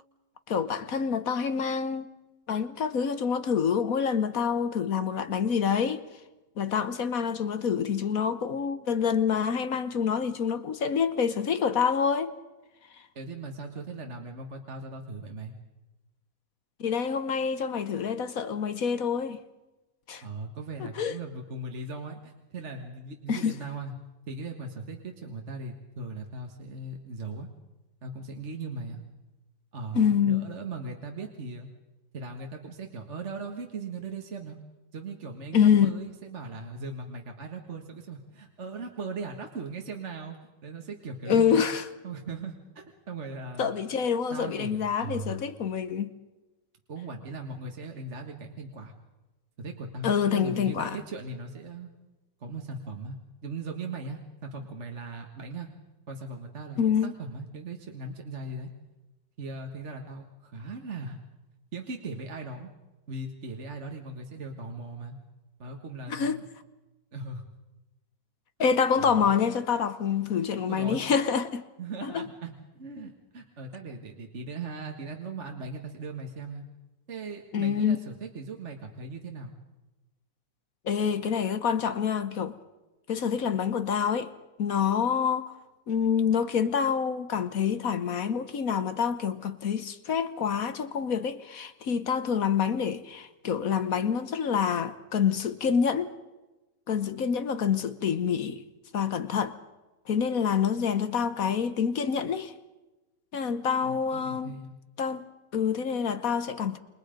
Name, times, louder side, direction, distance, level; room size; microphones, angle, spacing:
voice 1, 0.5-2.1 2.5-6.0 6.6-12.3 16.8-19.4 20.1-20.2 20.8-21.1 23.3-23.6 29.9-30.5 35.5-35.9 41.3-41.8 43.6-46.1 50.0-51.0 56.8-57.1 66.1-66.4 68.6-71.6 72.0-72.3 77.5-78.0 80.8-82.5 83.1-84.3 84.6-85.5 85.9-96.1 96.9-98.6 98.9-99.5 100.1-102.5 103.3-104.6 105.0-105.2 105.5-106.8, left 7 dB, 55° left, 1.3 m, -27 dB
voice 2, 13.2-15.5 20.2-23.9 24.3-27.5 28.0-29.0 29.7-31.7 32.1-34.6 34.9-40.4 40.6-41.6 42.0-43.8 44.3-45.4 46.9-48.9 49.6-51.9 52.4-53.2 53.4-55.7 56.1-58.7 59.4-61.2 61.7-62.7 63.1-65.2 65.6-66.5 67.1-67.4 69.0-69.3 70.7-71.0 71.8-76.6 77.1-79.5 103.8-104.7, right 3 dB, 40° right, 1.9 m, -39 dB
28.0 x 23.0 x 5.2 m
omnidirectional pair, 1.9 m